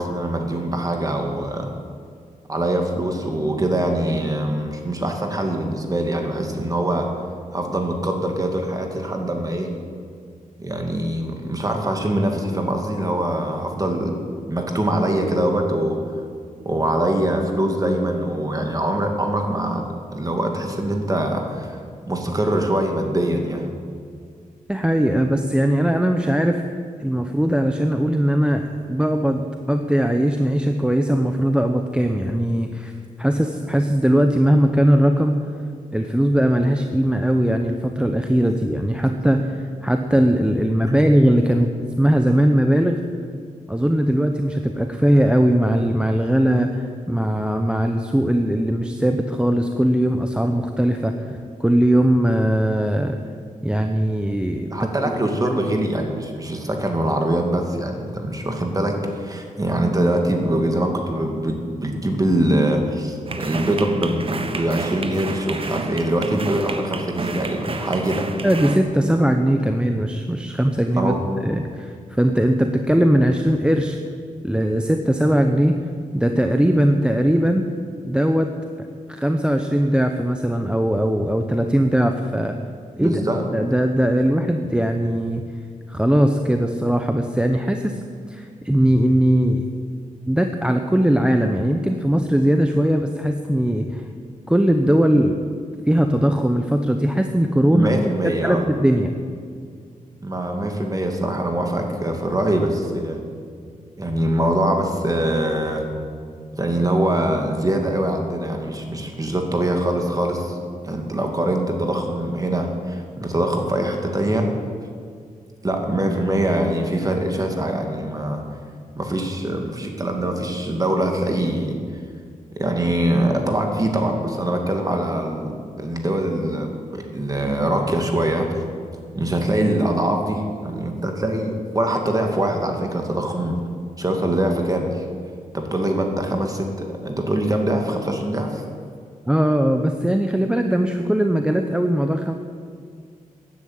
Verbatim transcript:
مثلًا لمّا أدّيهم بحاجة أو عليّا فلوس وكده يعني مش مش أحسن حل بالنسبة لي يعني، باحس إن هو هافضل متقدّر كده طول حياتي لحد أمّا إيه، يعني مش عارف أشم نفسي فاهم قصدي؟ اللي هو هافضل مكتوم عليّا كده أهوّة و وعليّا فلوس دايمًا، ويعني عمر عمرك ما اللي هو تحس إن أنت مستقر شوية ماديًا يعني. دي حقيقة، بس يعني أنا أنا مش عارف المفروض علشان أقول إن أنا باقبض قبض يعيّشني عيشة كويسة المفروض أقبض كام؟ يعني حاسس حاسس دلوقتي مهما كان الرقم الفلوس بقى ما لهاش قيمة أوي يعني الفترة الأخيرة دي، يعني حتى حتى ال ال المبالغ اللي كانت اسمها زمان مبالغ، أظن دلوقتي مش هتبقى كفاية أوي مع ال مع الغلا، مع مع السوق ال اللي مش ثابت خالص، كل يوم أسعار مختلفة، كل يوم آه، يعني حتى الأكل والشرب غِلي يعني مش مش السكن والعربيات بس يعني، أنت مش واخد بالك يعني أنت دلوقتي ب زمان كنت ب بت بتجيب ال البيضة ب بعشرين قرش ومش عارف إيه، دلوقتي البيضة داخلة خمسة جنيه تقريبًا حاجة كده. لأ دي ستة، سبعة جنيه كمان مش مش خمسة جنيه بس. آه. فأنت أنت بتتكلم من عشرين قرش لستة، سبعة جنيه، ده تقريبًا تقريبًا دوّة خمسة وعشرين ضعف مثلًا أو أو أو تلاتين ضعف، فإيه ده؟ ده بالضبط. ده ده الواحد يعني خلاص كده الصراحة، بس يعني حاسس إني إني ده ك على كل العالم، يعني يمكن في مصر زيادة شوية، بس حاسس إن كل الدول فيها تضخُّم الفترة دي، حاسس إن كورونا جات مية في المية قلبت آه. الدنيا. ما مية في المية الصراحة أنا موافقك في الرأي، بس يعني الموضوع بس يعني اللي هو زيادة أوي عندنا يعني مش مش مش ده الطبيعي خالص، خالص. يعني أنت لو قارنت التضخُّم هنا بتضخُّم في أي حتّة تانية، لأ مية في المية يعني في فرق شاسع يعني ما ما فيش ما فيش الكلام ده، ما فيش دولة هتلاقي يعني طبعًا في طبعًا، بس أنا باتكلّم على الدول ال الراقية شوية، مش هتلاقي الأضعاف دي، يعني أنت هتلاقي ولا حتى ضِعف واحد على فكرة التضخُّم مش هيوصل لضِعف كامل، أنت بتقول لي بقى أنت خمس، ست أنت بتقول لي كام ضِعف؟ خمسة وعشرين ضِعف؟ آه، آه، آه، بس يعني خلّي بالك ده مش في كل المجالات أوي الموضوع خ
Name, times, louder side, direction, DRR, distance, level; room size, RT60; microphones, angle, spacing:
voice 1, 0.0-1.7 2.5-7.1 7.5-9.7 10.6-14.2 14.5-16.1 16.7-19.8 20.1-21.8 22.1-23.7 40.8-40.9 54.7-68.3 71.0-71.2 83.0-83.4 97.7-98.6 100.2-103.2 104.0-105.8 106.5-110.6 110.8-114.5 115.6-118.4 118.9-122.0 122.6-125.5 125.8-128.5 129.1-133.6 134.0-135.0 135.5-138.7, right 1 dB, 25° right, 3 dB, 2.5 m, -23 dB
voice 2, 24.7-26.6 27.0-32.9 33.2-35.4 35.9-43.0 43.7-53.2 53.6-55.1 68.4-71.1 71.4-74.0 74.4-75.8 76.1-77.6 78.1-78.5 78.8-82.6 83.0-83.2 83.5-85.4 85.9-88.0 88.3-89.6 90.3-94.0 94.5-95.4 95.9-97.9 98.4-99.1 139.3-142.3, equal, 5° right, 5 dB, 0.9 m, -19 dB
sound 1, 63.3-68.8, right 3 dB, 40° right, 1.2 m, -31 dB
15.5 x 10.5 x 8.9 m, 2.1 s
wide cardioid pair, 110°, 14 cm